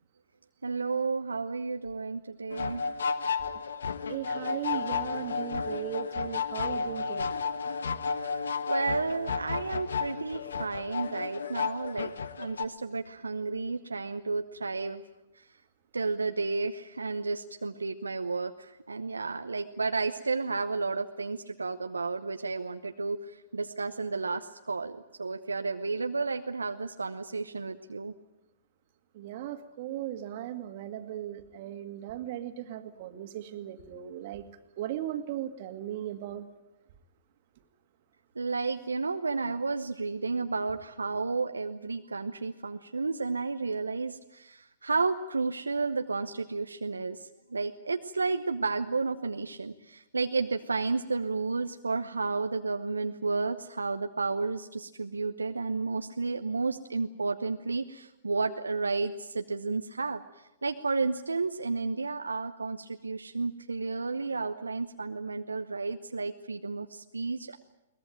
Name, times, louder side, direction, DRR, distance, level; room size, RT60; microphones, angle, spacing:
voice 1, 0.6-2.8 8.7-12.1 12.4-15.0 15.9-28.1 38.4-47.2 47.5-60.2 60.6-67.6, right 4 dB, 85° right, 7 dB, 0.9 m, -32 dB
sound 1, 2.5-12.7, left 5 dB, 70° left, 1.2 m, -32 dB
voice 2, 4.1-7.3 29.1-34.4 34.8-36.5, right 12 dB, 45° right, 8 dB, 2.1 m, -37 dB
22.5 x 19.0 x 9.1 m, 0.94 s
figure-of-eight pair, 115°, 0 cm